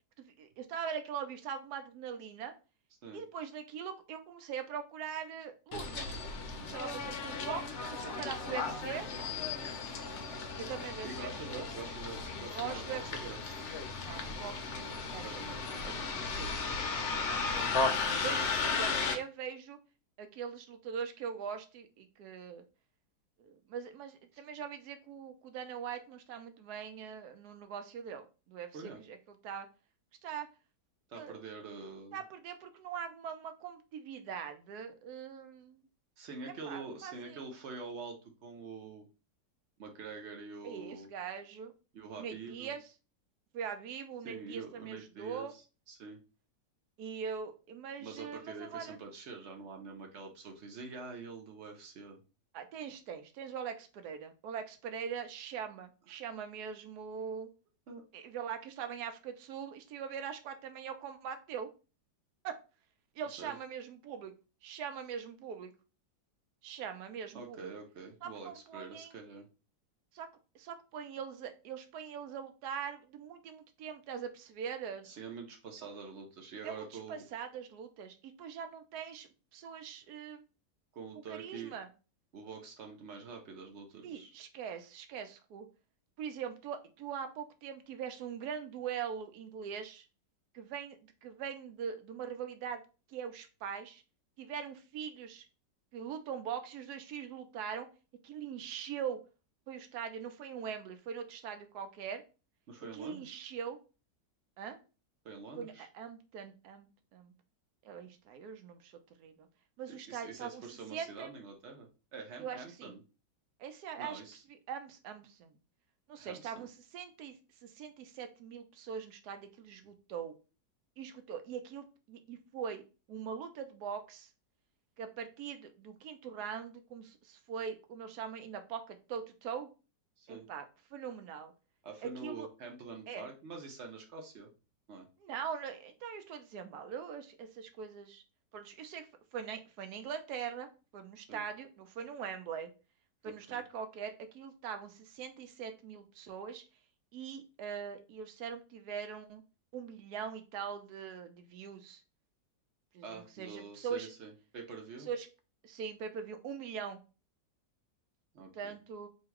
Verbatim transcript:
que tu, eu estava a ver aquele ao vivo, estava com uma adrenalina, sim. E depois daquilo eu comecei a procurar música. Estava a fazer um bloco, para a U F C. Eu também vejo U F C. Gosto do U F C. Eu vejo aqueles lutadores que eu gosto e que... Mas, mas também já ouvi dizer que o, que o Dana White não está muito bem uh, no negócio dele, do U F C. É que ele está... Está, está a perder... Uh... Está a perder porque não há uma, uma competitividade... Uh... Sim, é aquele, pá, sim aquele foi ao alto com o McGregor e o... E esse gajo. E o Habib. O Dias. Foi a Habib, o Nate Diaz também ajudou. Sim. E eu... Mas, mas a partir daí agora... foi sempre a descer, já não há mesmo aquela pessoa que diz, ah, ele do U F C... Ah, tens, tens, tens o Alex Pereira. O Alex Pereira chama, chama mesmo. Vê lá que eu estava em África do Sul e estive a ver às quatro da manhã o combate dele. Ele Sim. chama mesmo público, chama mesmo público, chama mesmo okay, público. Ok, ok. O Alex Pereira, se calhar. Só que, só que põem eles, a, eles põem eles a lutar de muito e muito tempo, estás a perceber? Sim, é muito espaçado as lutas. E é agora muito tô... espaçado as lutas. E depois já não tens pessoas uh, com, com carisma. O boxe está muito mais rápido, as lutas. E esquece, esquece. Por exemplo, tu, tu há pouco tempo tiveste um grande duelo inglês que vem, que vem de, de uma rivalidade que é os pais. Tiveram filhos que lutam boxe e os dois filhos lutaram. Aquilo encheu. Foi o estádio, não foi em Wembley, foi noutro estádio qualquer. Mas foi em Londres? Aquilo encheu. Hã? Foi em Londres? Foi na Hampton, Hampton. Aí está, eu os nomes sou terrível. Mas o estádio estava por ser uma cidade na Inglaterra? É Ham, eu acho Hampton. Que sim. Esse é, não, acho isso... que percebi. Hampton. Não sei, Hampton. Estavam sessenta e sete mil pessoas no estádio, aquilo esgotou. Esgotou. E aquilo e, e foi uma luta de boxe que a partir do quinto round, como se foi, como eles chamam, in a pocket, toe-to-toe, epá, fenomenal. Ah, foi aquilo, no Hampden é... Park, mas isso é na Escócia? Não, não, então eu estou a dizer mal. Eu, essas coisas. Pronto, eu sei que foi na, foi na Inglaterra, foi no estádio, Sim. não foi no Wembley, foi no Sim. estádio qualquer. Aquilo estavam sessenta e sete mil pessoas e, uh, e eles disseram que tiveram um milhão e tal de, de views. Por exemplo, ah, que seja, do, pessoas. Sim, sim. Pay-per-view? Pessoas, sim, pay-per-view, um milhão. Okay. Portanto,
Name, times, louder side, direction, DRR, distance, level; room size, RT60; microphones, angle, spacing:
voice 1, 0.2-2.5 3.1-6.1 6.6-9.1 10.6-11.7 12.6-13.3 14.0-15.4 16.4-16.5 16.9-17.7 18.1-19.8 20.2-22.6 23.4-29.2 29.4-29.7 30.2-30.5 31.1-31.3 32.1-35.8 36.7-37.4 40.6-41.7 42.2-42.8 43.5-45.5 47.0-49.0 52.5-57.5 58.1-61.7 62.4-62.5 63.2-64.3 64.6-65.7 66.6-67.6 68.2-69.1 70.1-70.3 70.5-75.1 75.8-75.9 76.6-80.4 81.3-81.9 84.0-85.7 86.2-90.1 90.5-92.8 93.1-94.0 94.4-95.4 95.9-97.9 98.2-99.2 99.7-102.2 102.9-103.8 104.6-104.8 105.6-107.3 107.8-108.9 109.2-109.5 109.8-110.6 110.9-111.3 112.4-112.9 113.6-114.2 114.5-115.5 116.1-120.3 121.0-122.8 123.1-124.3 125.0-129.7 130.3-130.6 130.9-131.5 132.0-132.5 133.1-133.3 135.2-138.2 138.5-140.7 140.9-142.7 143.2-146.6 147.1-149.4 149.7-152.0 152.9-154.1 155.0-155.3 155.6-157.0 158.5-159.1, right 7 dB, 70° right, 7 dB, 1.1 m, -42 dB
Bus, 5.7-19.1, left 4 dB, 60° left, 0.7 m, -35 dB
voice 2, 11.0-13.7 15.2-17.3 28.7-29.0 31.1-32.2 36.2-39.0 39.8-41.1 41.9-42.8 44.2-46.2 48.0-52.2 57.9-58.0 63.4-63.6 67.3-69.5 75.0-77.2 80.9-81.7 82.3-84.3 102.7-103.2 105.2-105.9 109.9-113.0 114.0-114.4 116.2-116.7 130.2-130.5 131.8-134.5 134.9-135.1 141.3-141.4 143.2-143.6 153.0-155.1 158.3-158.7, right 4 dB, 50° right, 3 dB, 0.9 m, -46 dB
2.9 x 2.7 x 4.4 m, 0.32 s
omnidirectional pair, 1.9 m